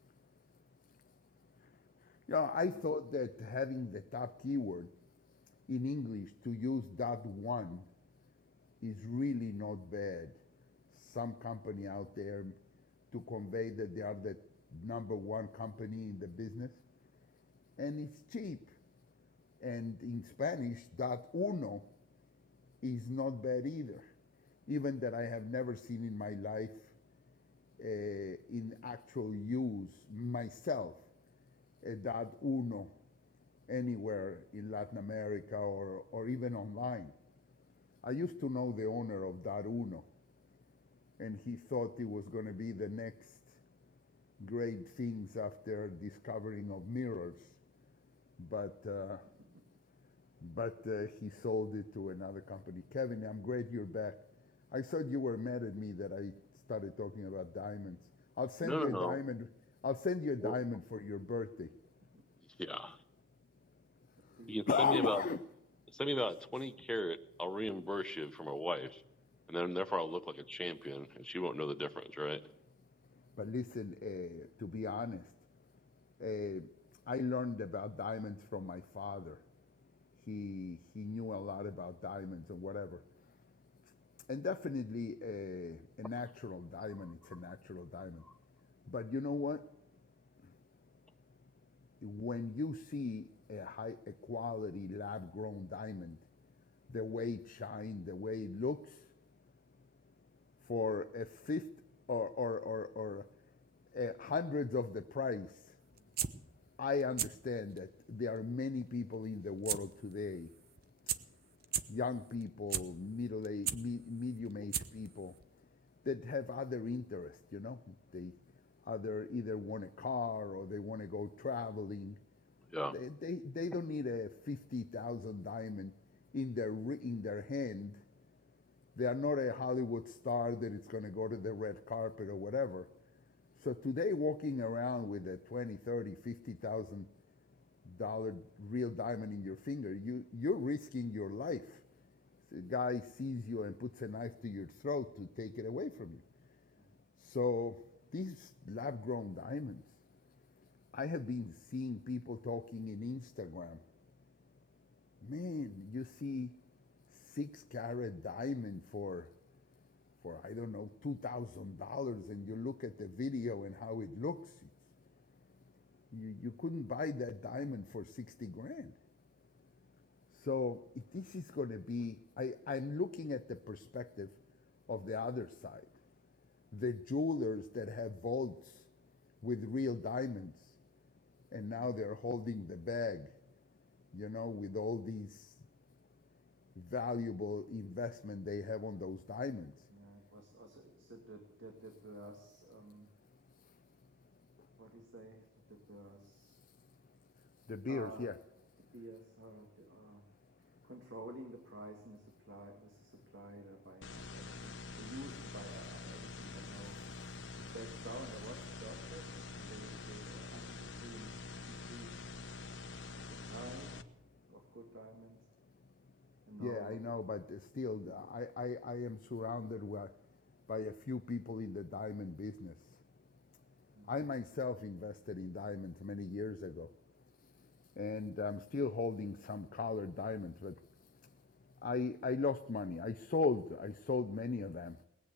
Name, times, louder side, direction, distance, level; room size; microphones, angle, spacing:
voice 1, 2.0-4.9 5.7-7.9 8.8-10.4 10.9-12.6 13.1-14.4 14.7-16.8 17.8-18.8 19.6-21.9 22.8-24.2 24.7-26.9 27.8-31.1 31.8-33.0 33.7-37.1 38.0-40.1 41.2-43.6 44.4-47.6 48.4-49.3 50.4-54.2 54.7-56.4 56.7-58.1 58.4-59.5 59.8-61.8 64.2-64.4 64.7-65.4 73.3-75.3 76.2-79.4 80.2-83.4 83.8-83.9 84.3-88.2 88.9-89.7 90.4-90.6 92.0-96.2 96.9-99.1 100.6-101.7 102.1-103.3 103.9-105.8 106.8-110.5 111.9-115.4 116.0-118.4 118.8-122.2 122.9-125.9 126.3-128.0 129.0-132.9 133.6-137.1 137.8-141.8 142.5-146.2 147.2-147.9 148.1-150.0 150.9-153.8 155.2-156.6 157.1-159.3 160.2-164.7 166.1-168.9 170.3-174.4 174.9-175.9 176.7-178.9 179.4-180.8 181.5-183.4 184.1-185.6 186.8-189.9 193.6-193.7 196.6-196.7 197.6-198.3 216.6-220.2 220.7-223.0 224.1-226.9 227.4-227.7 228.0-230.8 231.2-231.3 231.8-235.0, left 4 dB, 45° left, 0.5 m, -38 dB
voice 2, 58.6-59.2 60.4-60.5 62.6-63.0 64.5-65.2 65.9-69.0 69.5-72.4 88.2-88.3 122.7-123.0, equal, 5° left, 0.6 m, -37 dB
voice 3, 64.4-65.1 105.9-106.1 139.9-140.0 146.8-147.0 181.7-182.0 185.0-185.1 189.9-193.1 194.8-196.6 197.9-198.3 198.9-200.2 200.8-207.0 207.2-211.3 211.7-212.2 213.2-214.0 214.5-215.4 216.5-217.0 218.0-218.3 223.9-224.1 228.5-228.7, right 1 dB, 75° right, 2.2 m, -51 dB
sound 1, 105.9-106.3 107.0-107.3 107.7-107.8 109.7-109.8 110.1-110.2 110.8-110.9 111.1-111.2 111.6-111.8 112.4-112.8 113.3-113.8 114.4-114.5 114.7-115.1 115.4-115.5, right 9 dB, 55° right, 0.8 m, -34 dB
sound 2, 204.0-214.0, left 3 dB, 70° left, 1.1 m, -47 dB
19.5 x 8.5 x 8.1 m
head